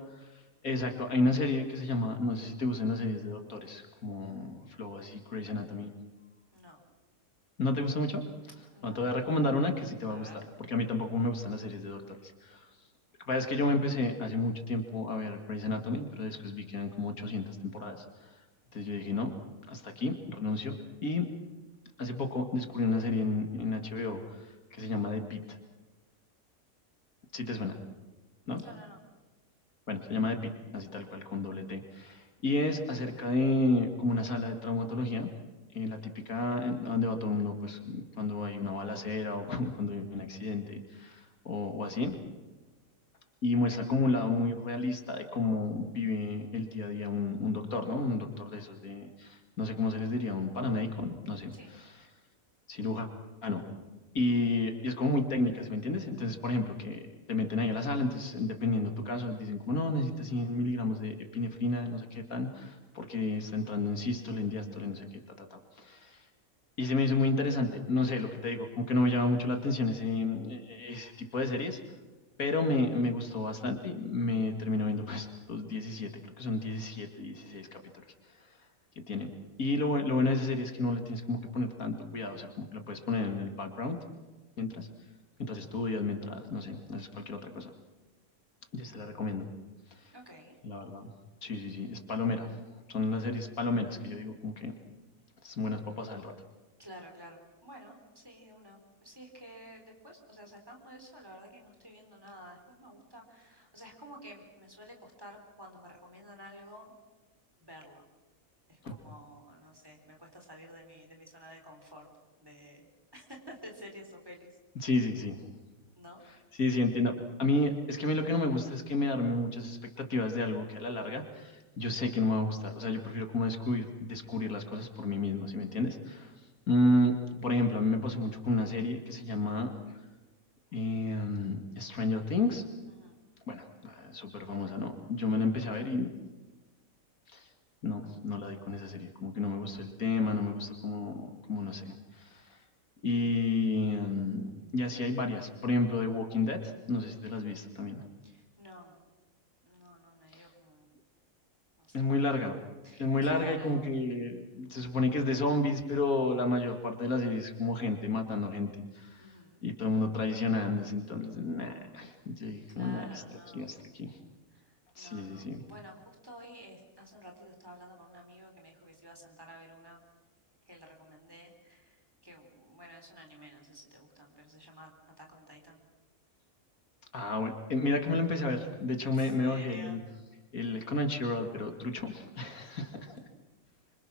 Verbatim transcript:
Exacto, hay una serie que se llama, no sé si te gustan las series de doctores, como Flow, así, Grey's Anatomy. No. ¿No te gusta mucho? Bueno, te voy a recomendar una que sí te va a A ver. gustar, porque a mí tampoco me gustan las series de doctores. Lo que pasa es que yo me empecé hace mucho tiempo a ver Grey's Anatomy, pero después vi que eran como ochocientas temporadas. Entonces yo dije, no, hasta aquí, renuncio. Y hace poco descubrí una serie en, en H B O que se llama The Pitt. ¿Sí te suena? ¿No? No, no, no. Bueno, se llama The Pitt, así tal cual, con doble T. Y es acerca de como una sala de traumatología, eh, la típica en donde va todo el mundo, pues cuando hay una balacera o cuando hay un accidente o, o así. Y muestra como un lado muy realista de cómo vive el día a día un, un doctor, ¿no? Un doctor de esos de, no sé cómo se les diría, un paramédico, no sé, Sí. cirujano. Y, y es como muy técnica, ¿sí me entiendes? Entonces, por ejemplo, que te meten ahí a la sala, entonces, dependiendo de tu caso, te dicen como, no, necesitas cien miligramos de epinefrina, no sé qué tan, porque está entrando en sístole, en diástole, no sé qué, ta, ta, ta. Y se me hizo muy interesante, no sé, lo que te digo, como que no me llama mucho la atención ese, ese tipo de series, pero me, me gustó bastante, me terminó viendo pues los diecisiete, creo que son diecisiete, dieciséis capítulos que tiene. Y lo, bue- lo bueno de esa serie es que no le tienes como que poner tanto cuidado, o sea, como que lo puedes poner en el background mientras, mientras estudias, mientras, no sé, haces cualquier otra cosa. Yo te la recomiendo, Ok. la verdad. Sí, sí, sí, es palomera. Son las series palomeras que yo digo como que son buenas para pasar el rato. Claro, claro. Bueno, sí, de una. Sí, es que después, o sea, sacando eso, la verdad que no estoy viendo nada. Después me gusta, o sea, es como que me suele costar cuando me recomiendan algo verlo. Es como, no sé, me cuesta salir de mi, de mi zona de confort de, de series o pelis, Sí, sí, sí. ¿no? Sí, sí, entiendo. A mí, es que a mí lo que no me gusta es que me arme muchas expectativas de algo que a la larga yo sé que no me va a gustar. O sea, yo prefiero como descubrir, descubrir las cosas por mí mismo, ¿sí me entiendes? Mm, por ejemplo, a mí me pasó mucho con una serie que se llama eh, Stranger Things. Ujú. Bueno, eh, súper famosa, ¿no? Yo me la empecé a ver y no, no la di con esa serie. Como que no me gustó el tema, no me gustó como, como no sé. Y, mm, y así hay varias. Por ejemplo, The Walking Dead, no sé si te las has visto también. No, no, no, me dio como, no Es sé. muy larga, es muy larga y Claro. como que se supone que es de zombies, pero la mayor parte de la serie es como gente matando gente Ujú. y todo el mundo traicionándose, entonces, nah, yo dije como, nah, Claro, hasta aquí, no. hasta aquí. Sí, No, sí, no. sí. Bueno, justo hoy, es- hace un ratito estaba hablando con un amigo que me dijo que se iba a sentar a ver una que le recomendé, que bueno, es un anime, no sé si te gusta, pero se llama Attack on Titan. Ah, bueno, eh, mira que me lo empecé a ver, de hecho ¿En me, me bajé serio? el, el Crunchyroll, pero trucho.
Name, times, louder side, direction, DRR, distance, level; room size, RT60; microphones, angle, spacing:
voice 1, 0.6-5.9 7.6-8.2 8.8-10.3 10.6-12.7 13.3-18.3 18.7-19.3 19.7-20.7 21.0-21.3 22.0-25.6 27.3-27.7 28.5-28.6 29.9-35.3 35.7-42.2 43.4-51.5 51.8-51.9 52.7-53.1 53.4-53.6 54.1-57.0 57.3-65.1 65.4-66.2 66.8-71.8 72.4-76.1 76.4-77.8 79.1-79.3 79.6-84.0 84.6-84.9 85.4-87.7 88.7-89.5 90.6-91.1 91.4-92.6 92.9-94.7 95.4-96.3 108.8-108.9 114.8-115.4 116.6-126.3 126.7-129.7 130.7-132.6 133.5-136.1 137.3-137.4 137.8-141.2 141.5-142.4 143.0-148.0 150.4-150.5 151.9-152.6 153.0-158.7 159.0-159.2 159.6-163.2 163.5-164.1 165.0-165.6 177.1-180.0 180.5-183.1, left 2 dB, 75° left, 5 dB, 2.6 m, -31 dB
voice 2, 6.5-6.8 8.7-9.1 10.1-10.5 28.5-29.0 51.5-51.8 90.1-90.6 96.8-106.9 107.6-108.0 108.7-112.1 112.4-114.5 115.9-116.2 132.9-133.2 148.2-149.0 149.7-150.9 151.7-152.1 152.8-153.9 159.2-159.6 162.7-163.8 164.5-170.0 170.7-175.8 179.0-180.0 182.8-183.2, equal, 15° right, 2 dB, 4.0 m, -51 dB
26.0 x 25.5 x 6.2 m, 1.2 s
omnidirectional pair, 1.5 m